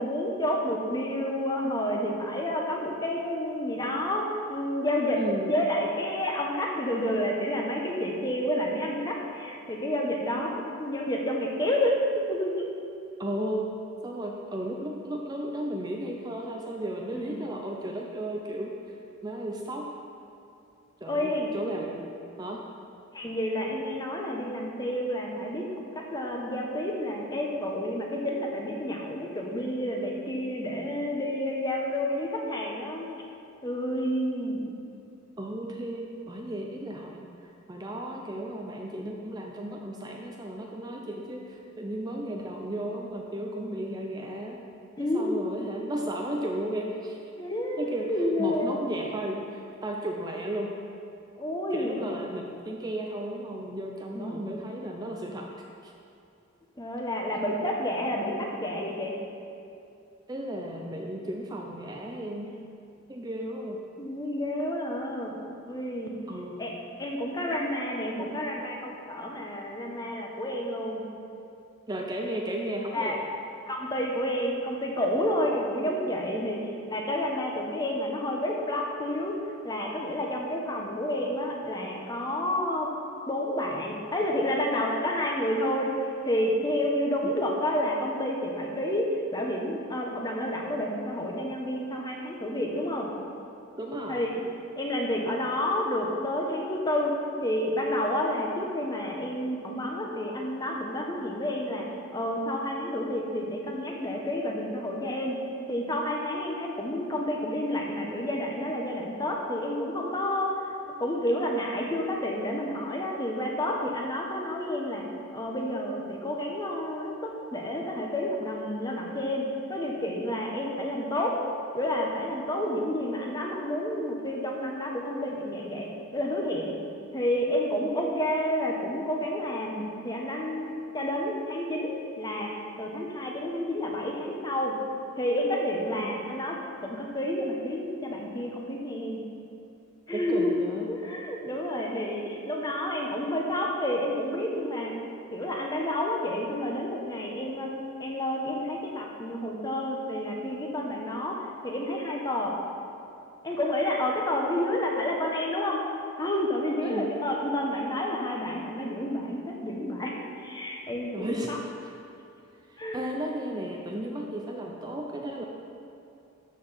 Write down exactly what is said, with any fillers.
muốn chốt mục tiêu rồi thì phải có một cái gì đó giao dịch với lại cái ông khách, thì thường thường là sẽ là mấy cái chị chiêu với lại mấy anh khách, thì cái giao dịch đó giao dịch trong việc kéo ừ xong rồi ừ lúc lúc lúc lúc, lúc đó mình nghĩ ngây thơ ha, sau giờ mình mới biết là ôi trời đất ơi, kiểu má ơi sốc chỗ, chỗ làm hả? Thì vì là em nghe nói là đi làm sale là phải biết một cách uh, giao tiếp là cái phụ, mà cái chính là phải biết nhậu, biết rượu bia để kia để đi giao lưu với khách hàng đó. Ừ. Ừ thì bởi vậy ý là hồi đó kiểu là bạn chị nó cũng làm trong bất động sản á, xong rồi nó cũng nói chị chứ tự nhiên mới ngày đầu vô mà kiểu cũng bị gạ gạ, cái xong rồi hả nó sợ nó chuộng em, nó kêu một nốt nhạc thôi tao chuộng lẹ luôn. Ôi. Kiểu là mình tiếng ke thôi đúng không, vô trong đó mới thấy là nó là sự thật. Trời ơi, là là bị khách gạ hay là bị khách gạ vậy chị? Ý là bị trưởng phòng gạ em, cái ghê quá. Ghê quá à. Ui. Ừ. Em, em cũng có drama này, cũng có drama công sở mà drama là của em luôn. Rồi kể nghe, kể nghe không à, công ty của em, công ty cũ thôi, cũng giống vậy, thì là cái drama của em là nó hơi red flag xíu, là có nghĩa là trong cái phòng của em á là có bốn bạn, ấy là thiệt là ban đầu là có hai người thôi, thì theo như đúng luật đó là công ty sẽ phải ký bảo hiểm hợp đồng lao động với bảo hiểm xã hội cho nhân viên sau hai tháng thử việc đúng không? Đúng rồi. Thì em làm việc ở đó được tới tháng thứ tư, thì ban đầu á là trước khi mà em phỏng vấn thì anh đó cũng có hướng dẫn với em là ờ, sau hai tháng thử việc thì sẽ cân nhắc để ký bảo hiểm xã hội cho em. Thì sau hai tháng em thấy cũng công ty cũng im lặng, là cái giai đoạn đó là giai đoạn Tết, thì em cũng không có, cũng kiểu là ngại chưa có tiền để mình hỏi đó. Thì qua Tết thì anh đó có nói với em là ờ, bây giờ sẽ cố gắng sức để có thể ký hợp đồng lao động cho em, có điều kiện là em phải làm tốt, kiểu là phải làm tốt những gì mà anh đó mong muốn, mục tiêu trong năm đó của công ty như vậy vậy, đó là hứa hẹn. Thì em cũng ok, là cũng cố gắng làm. Thì anh đó cho đến tháng chín, là từ tháng hai đến tháng chín là bảy tháng sau, thì em phát hiện là anh đó cũng có ký, nhưng mà ký cho bạn kia không ký cho em. Đúng rồi, thì lúc đó em cũng hơi sốc, thì em cũng biết, nhưng mà kiểu là anh đã giấu á chị. Nhưng mà đến một ngày em em lên em thấy cái tập hồ sơ thì là ghi cái tên bạn đó, thì em thấy hai tờ, em cũng nghĩ là ở cái tờ phía dưới là phải là con em đúng không? Không, tờ phía dưới là cái tờ tên bạn đấy là hai bạn, anh nó giữ bạn, rất giữ bạn. Em cũng sốc. Ê, nói nghe nè, tự nhiên mắc gì phải làm tốt, cái đó là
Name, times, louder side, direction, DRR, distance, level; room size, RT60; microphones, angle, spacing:
voice 1, 0.0-5.2 5.4-12.7 17.1-17.4 21.1-21.6 23.1-25.7 25.9-33.1 33.6-34.7 45.0-45.3 47.4-48.7 51.4-52.1 54.1-54.5 56.8-59.1 64.0-65.3 65.7-66.1 66.6-71.0 72.9-73.2 73.7-82.9 83.3-93.1 94.1-94.3 94.8-97.1 97.4-101.9 102.1-105.4 105.7-110.7 111.0-115.1 115.3-121.3 121.7-126.7 127.1-134.7 135.2-136.6 136.8-139.2 140.1-144.9 145.3-147.7 148.0-152.5 153.4-155.8 156.2-161.6 162.8-163.0, left 1 dB, 20° left, 0 dB, 1.0 m, -30 dB
voice 2, 5.2-5.5 13.2-13.6 14.0-18.7 19.2-19.9 21.0-22.1 22.4-22.6 35.4-44.6 45.0-47.2 47.8-48.1 48.4-50.8 51.7-55.5 55.8-55.9 60.3-62.6 63.1-63.8 66.3-66.6 71.9-73.2 87.2-87.3 93.8-94.2 135.9-136.1 140.1-140.9 156.8-157.2 161.1-161.5 161.8-161.9 162.7-165.4, right 1 dB, 20° right, 0 dB, 0.6 m, -34 dB
13.0 x 4.6 x 5.6 m, 2.6 s
head